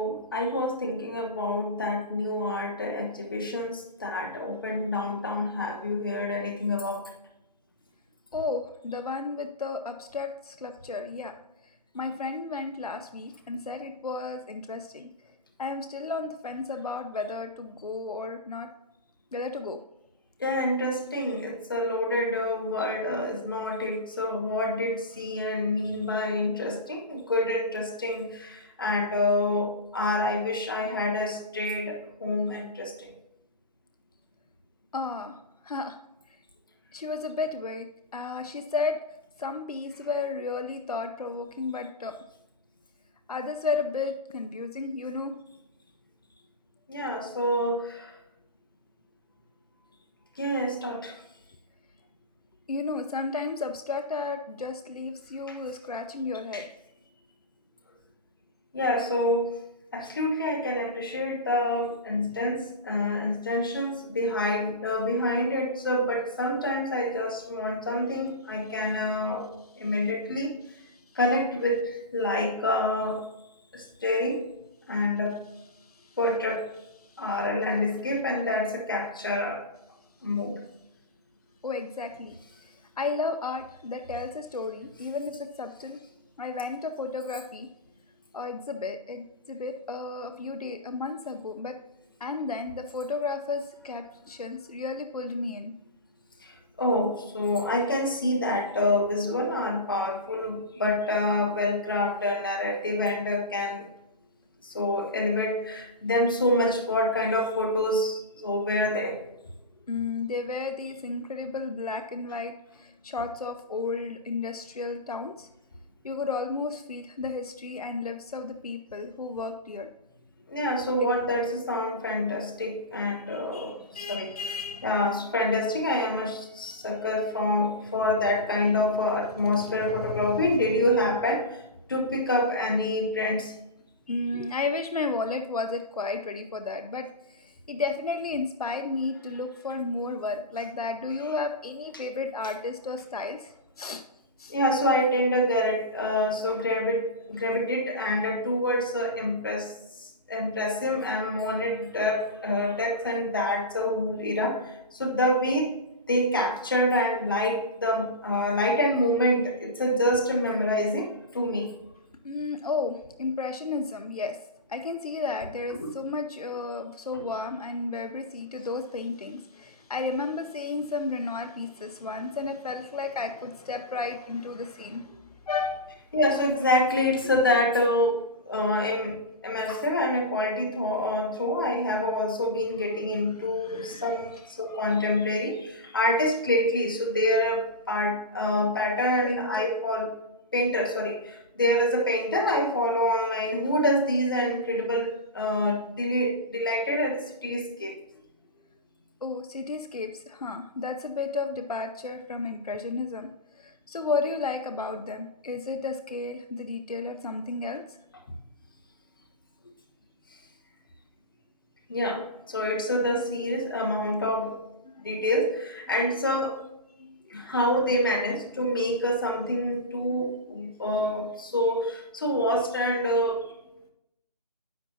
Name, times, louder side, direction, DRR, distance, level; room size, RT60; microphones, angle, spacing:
voice 1, 0.0-7.0 20.4-33.1 46.9-48.1 50.4-51.2 55.5-55.6 56.5-56.6 58.7-59.5 59.9-69.5 69.8-70.5 71.2-73.2 73.7-74.4 74.9-75.4 76.2-76.6 77.2-79.6 80.2-80.5 96.8-103.9 104.6-109.2 120.5-124.3 124.8-131.4 131.9-133.5 144.5-149.7 150.0-155.7 156.1-161.8 165.8-165.9 176.1-178.2 178.4-190.1 190.5-198.0 211.9-214.6 215.0-216.6 217.3-223.4, left 1 dB, 30° left, 2 dB, 1.1 m, -27 dB
voice 2, 8.3-11.3 11.9-15.1 15.6-18.7 19.3-19.8 22.8-22.9 34.9-36.0 36.9-39.0 39.4-42.2 43.3-45.4 52.7-56.7 81.6-82.4 83.0-86.0 86.4-87.7 88.3-91.8 92.2-95.7 109.9-115.5 116.0-119.9 121.0-121.1 123.3-124.9 128.6-128.8 129.5-130.7 134.1-137.1 137.7-144.0 144.4-144.6 162.2-164.4 164.7-175.9 183.6-184.2 189.2-189.6 199.2-203.3 203.6-207.8 214.9-215.2 217.0-217.2 222.3-222.4, left 4 dB, 60° left, 7 dB, 0.7 m, -33 dB
10.5 x 7.2 x 2.8 m, 0.85 s
figure-of-eight pair, 170°, 21 cm